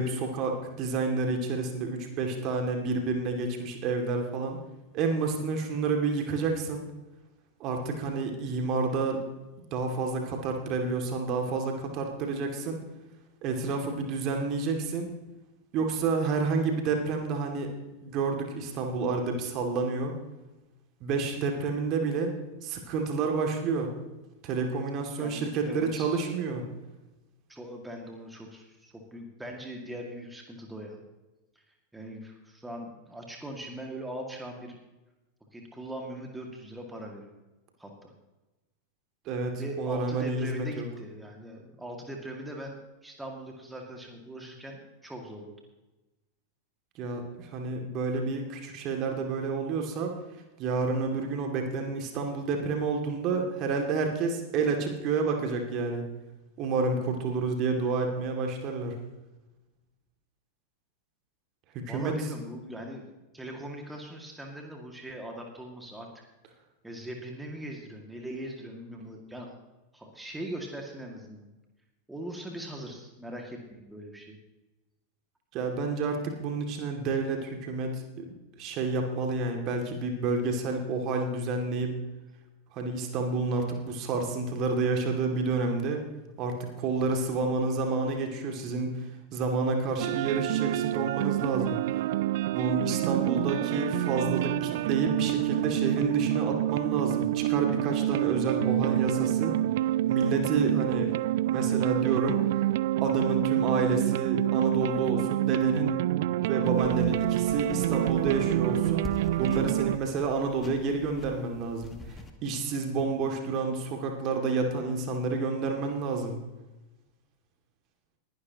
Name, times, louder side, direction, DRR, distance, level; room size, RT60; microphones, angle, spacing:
voice 1, 0.0-4.6 4.9-6.8 7.6-9.2 9.7-12.8 13.4-15.1 15.7-17.7 18.0-20.1 21.0-22.3 22.6-23.9 24.4-26.6 39.3-40.9 47.0-50.1 50.6-56.1 56.6-59.0 61.7-62.1 75.5-78.2 78.6-81.9 82.7-86.0 86.4-89.0 89.3-91.7 92.5-99.5 100.1-102.4 103.0-106.0 106.4-109.1 109.4-116.4, right 4 dB, 40° right, 3 dB, 2.2 m, -29 dB
voice 2, 25.2-26.2 27.5-31.0 31.9-34.8 35.5-37.3 37.8-38.1 39.6-45.5 61.9-63.1 63.3-66.1 66.8-69.5 69.9-71.5 72.1-74.4, right 1 dB, 5° right, 1 dB, 2.0 m, -41 dB
sound 1, 90.0-110.0, right 14 dB, 55° right, 0.3 m, -27 dB
sound 2, 106.6-112.3, left 4 dB, 15° left, 1.5 m, -45 dB
20.5 x 11.5 x 2.9 m, 1.0 s
figure-of-eight pair, 90°, 0 cm